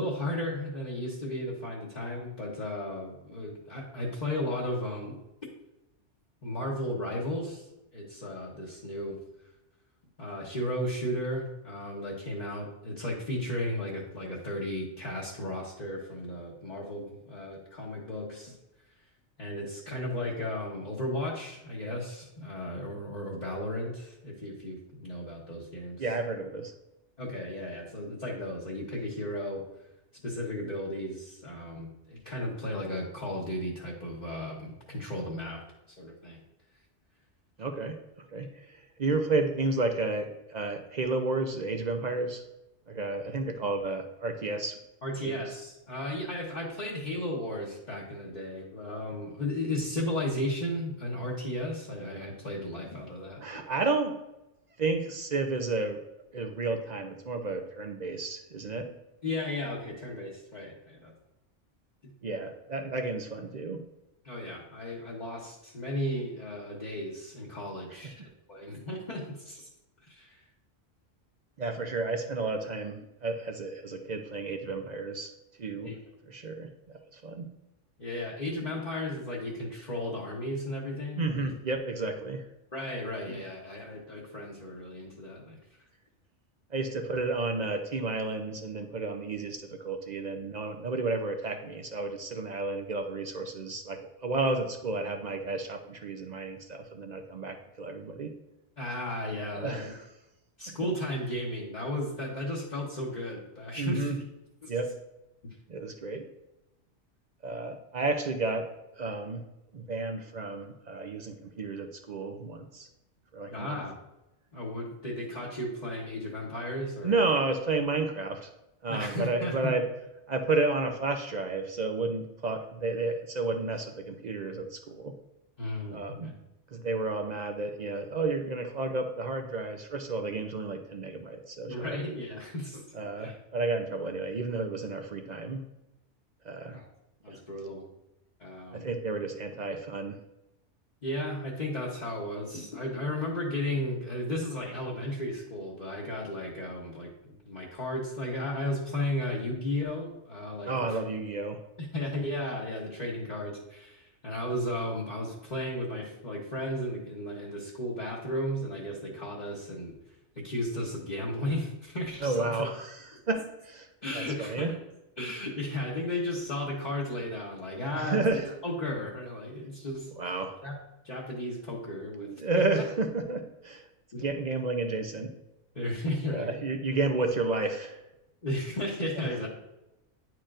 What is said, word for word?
a little harder than it used to be to find the time, but uh, I, I play a lot of um, Marvel Rivals. It's uh, this new uh, hero shooter um, that came out. It's like featuring like a like a thirty cast roster from the Marvel uh, comic books, and it's kind of like um, Overwatch, I guess, uh, or, or Valorant, if you if you know about those games. Yeah, I've heard of those. Okay, yeah, yeah. So it's like those. Like you pick a hero, specific abilities, um, kind of play like a Call of Duty type of um, control the map sort of thing. Okay, okay. You ever played things like uh, uh, Halo Wars, Age of Empires? Like uh, I think they're called uh, R T S. R T S. Uh, yeah, I, I played Halo Wars back in the day. Um, is Civilization an R T S? I, I played the life out of that. I don't think Civ is a, a real time. It's more of a turn-based, isn't it? Yeah, yeah. Okay, turn-based. Right. right. Yeah, that that game is fun too. Oh yeah, I, I lost many uh, days in college playing. Yeah, for sure. I spent a lot of time as a as a kid playing Age of Empires too, for sure. That was fun. Yeah, Age of Empires is like you control the armies and everything. Mm-hmm. Yep, exactly. Right, right. Yeah, I, I had friends who were really into that. Like, I used to put it on uh, Team Islands and then put it on the easiest difficulty. Then no, nobody would ever attack me, so I would just sit on the island and get all the resources. Like while I was at school, I'd have my guys chopping trees and mining stuff, and then I'd come back and kill everybody. Ah, yeah. That, school time gaming. That was that. That just felt so good. Mm-hmm. Yep, it was great. Uh, I actually got um, banned from uh, using computers at school once for like a ah. month. Oh, what, they, they caught you playing Age of Empires? Or? No, I was playing Minecraft, um, but I but I I put it on a flash drive so it wouldn't plot, they, they, so it wouldn't mess with the computers at school. Mm, um, okay. Because they were all mad that, you know, oh, you're going to clog up the hard drives. First of all, the game's only like ten megabytes, so sure. Right, yeah. uh, but I got in trouble anyway, even though it was in our free time. Uh, That's brutal. Um, I think they were just anti-fun. Yeah, I think that's how it was. I, I remember getting, uh, this is like elementary school, but I got like um like my cards, like I, I was playing uh, Yu-Gi-Oh! Uh, like, oh, I love Yu-Gi-Oh! yeah, yeah, the trading cards. And I was um I was playing with my like friends in the, in the in the school bathrooms, and I guess they caught us and accused us of gambling. Oh wow, that's funny. Yeah, I think they just saw the cards laid out, like ah, it's poker, like it's just wow, Japanese poker with it's gambling adjacent. uh, you, you gamble with your life. Yeah, exactly.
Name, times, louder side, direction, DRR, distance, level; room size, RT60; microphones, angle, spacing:
voice 1, 0.0-5.2 6.4-7.7 7.9-9.2 10.2-18.5 19.4-26.0 27.2-29.6 30.2-36.4 45.0-53.4 59.2-61.1 62.0-62.1 64.2-68.1 68.5-69.7 70.1-70.4 75.8-76.0 78.0-81.5 82.7-85.6 98.8-99.9 100.6-104.1 104.6-104.7 113.5-113.9 114.5-117.3 118.9-119.8 125.6-126.4 131.6-133.3 136.7-136.8 137.2-137.9 138.4-138.8 141.0-151.0 151.8-160.0 160.4-162.7 164.0-164.7 165.2-170.3 170.6-170.7 171.0-172.9 174.1-174.2 175.7-176.6 178.4-179.5, left 1 dB, 40° left, -6 dB, 1.2 m, -34 dB
voice 2, 26.0-26.7 37.6-38.0 38.3-42.4 42.9-44.8 45.2-45.4 53.4-54.2 54.8-56.0 56.3-58.9 62.2-63.8 67.9-68.0 71.6-75.3 75.6-75.9 76.3-76.7 77.1-77.5 81.2-82.5 86.7-98.3 99.6-100.0 100.7-100.8 103.8-104.2 104.7-105.0 105.7-106.2 107.4-109.4 109.7-112.9 113.3-113.8 117.0-118.5 118.8-119.9 120.3-125.2 125.9-126.3 126.7-132.0 132.9-135.6 136.4-136.8 137.3-137.4 138.7-140.2 150.7-151.6 162.2-164.7 167.9-168.5 170.2-170.6 172.1-173.9 174.2-175.3 176.3-178.0 179.2-179.3, right 3 dB, 50° right, 5 dB, 0.6 m, -32 dB
10.0 x 4.6 x 2.5 m, 0.93 s
omnidirectional pair, 1.2 m